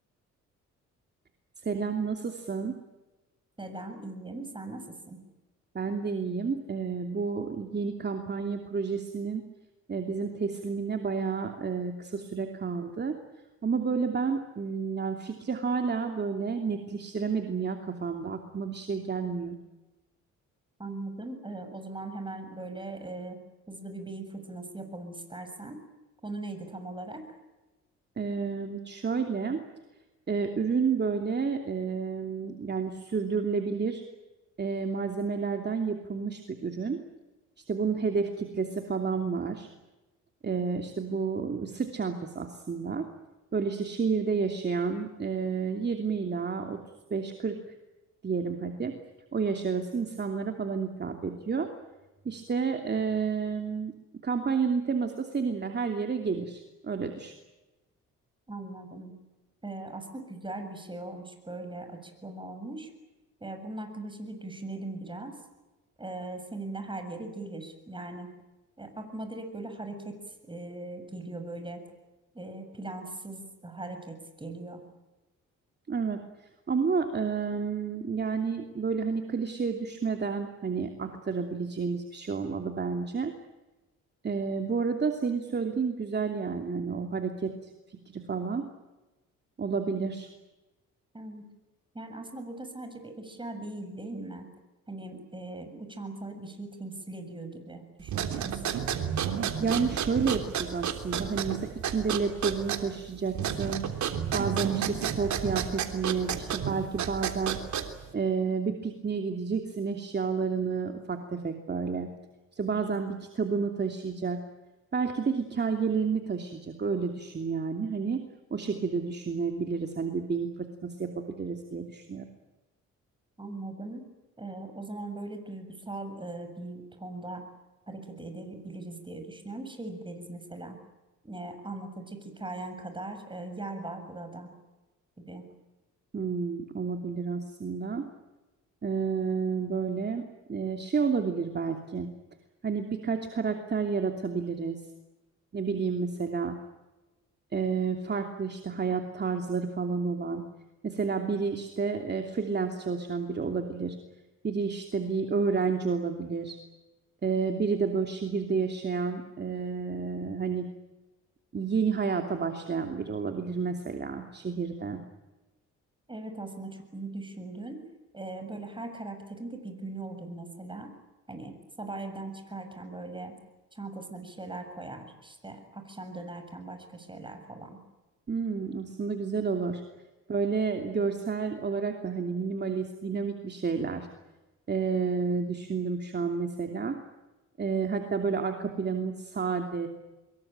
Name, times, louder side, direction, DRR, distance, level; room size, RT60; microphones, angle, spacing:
voice 1, 1.6-2.8 5.7-9.4 9.9-13.2 13.6-19.6 28.2-29.6 30.3-34.0 34.6-37.0 37.6-39.7 40.4-43.1 43.5-46.8 47.1-47.6 48.2-48.9 49.3-51.7 52.2-53.9 54.2-57.3 75.9-76.2 76.7-83.3 84.2-88.6 89.6-90.3 99.6-103.8 104.3-107.6 108.1-112.1 112.5-114.4 114.9-118.2 118.5-122.3 136.1-138.0 138.8-142.1 142.6-144.8 145.5-146.6 147.5-150.5 150.8-154.0 154.4-156.6 157.2-160.7 161.5-165.0 178.3-179.8 180.3-184.1 184.7-187.0 187.6-189.9, right 5 dB, 35° right, 5 dB, 2.9 m, -30 dB
voice 2, 3.6-5.2 20.8-23.4 23.7-25.8 26.2-27.2 58.5-59.1 59.6-62.9 63.4-65.4 66.0-68.3 68.8-70.2 70.4-71.8 72.3-74.8 91.1-91.5 91.9-94.5 94.9-98.5 123.4-124.1 124.4-127.4 127.9-130.8 131.2-134.5 135.2-135.4 166.1-167.8 168.1-170.9 171.3-173.4 173.7-177.8, right 2 dB, 15° right, 6 dB, 7.2 m, -40 dB
sound 1, 98.0-108.1, right 8 dB, 70° right, 3.3 m, -32 dB
25.0 x 22.5 x 9.0 m, 1.1 s
cardioid pair, 90°, 30 cm